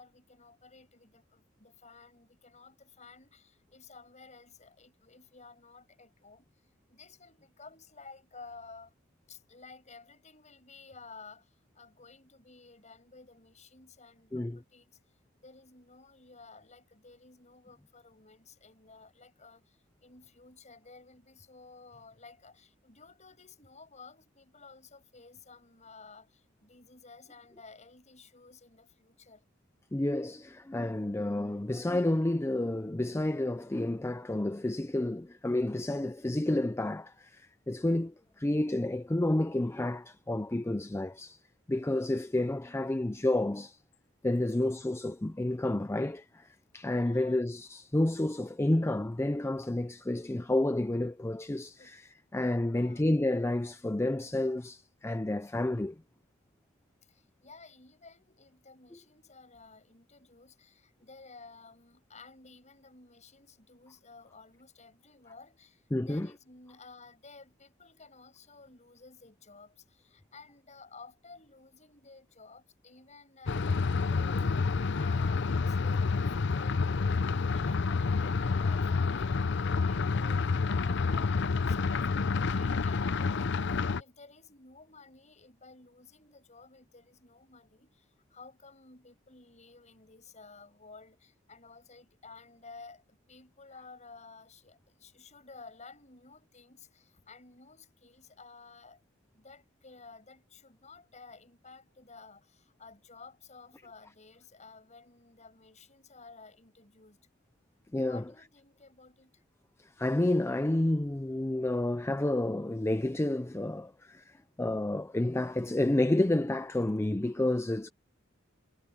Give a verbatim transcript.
or we can operate with the, the fan. We can off the fan if somewhere else, uh, it, if we are not at home. This will becomes like uh, like everything will be uh, uh, going to be done by the machines and Mm. robotics. There is no uh, like there is no work for women in the like uh, in future there will be so like uh, due to this no works, people also face some uh, diseases and uh, health issues in the future. Yes, and uh, beside only the beside of the impact on the physical, I mean, beside the physical impact, it's going to create an economic impact on people's lives. Because if they're not having jobs, then there's no source of income, right? And when Yeah. there's no source of income, then comes the next question: how are they going to purchase and Mm. maintain their lives for themselves and their family? Yeah, even if the machines are uh, introduced there, um, and even the machines do uh, almost everywhere, there Mm-hmm. is n- uh, there people can also loses their jobs. And uh, after losing their jobs, even uh, they feel uh, it's very difficult to like uh, uh, finding a work to uh, themselves. And uh, if there is no money, if by losing the job, if there is no money, how come people live in this uh, world? And also it and uh, people are uh, sh- sh- should uh, learn new things and new skills uh, that uh, that should not uh, impact the uh, jobs of uh, theirs uh, when the machines are uh, introduced. What Yeah. do you think about it? I mean, I uh, have a negative uh, uh, impact. It's a negative impact on me because it's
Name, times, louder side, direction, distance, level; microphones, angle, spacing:
voice 1, 0.0-6.5 6.9-9.0 9.3-15.0 15.4-29.4 47.0-47.5 51.8-52.0 52.6-53.2 57.1-83.7 84.0-107.2 108.0-109.4, left 4 dB, 35° left, 7.5 m, -54 dB
voice 2, 29.9-41.4 41.7-43.8 44.2-56.0 65.9-66.3 107.9-108.2 109.8-117.9, left 1 dB, 15° left, 0.5 m, -30 dB
sound 1, 73.5-84.0, left 4 dB, 60° left, 0.6 m, -29 dB
head